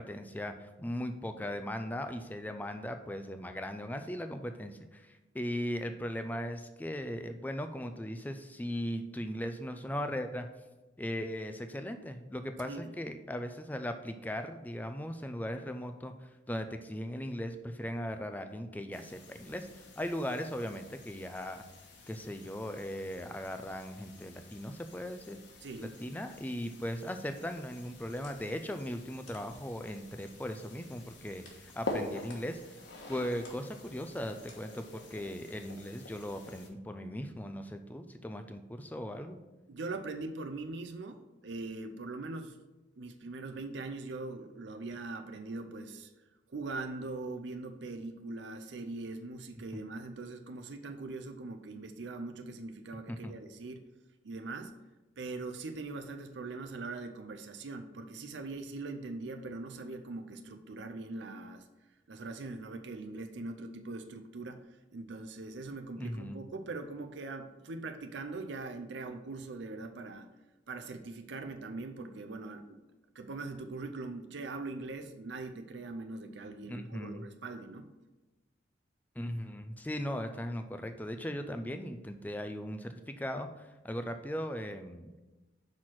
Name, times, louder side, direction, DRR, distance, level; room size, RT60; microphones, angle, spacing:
voice 1, 0.0-10.5 11.0-21.6 22.1-25.4 25.8-39.4 53.1-53.3 66.0-66.4 76.7-77.2 79.2-85.2, equal, 10° left, 7 dB, 0.4 m, -38 dB
sound 1, 18.9-36.7, left 2 dB, 70° left, 1.2 m, -47 dB
voice 2, 25.6-26.0 39.7-42.6 43.0-46.1 46.5-53.9 54.2-54.7 55.2-61.7 62.1-70.3 70.7-72.8 73.1-77.9, right 3 dB, 65° right, 7 dB, 0.5 m, -41 dB
sound 2, 29.1-35.2, left 3 dB, 90° left, 1.9 m, -61 dB
5.9 x 4.4 x 6.2 m, 1.1 s
head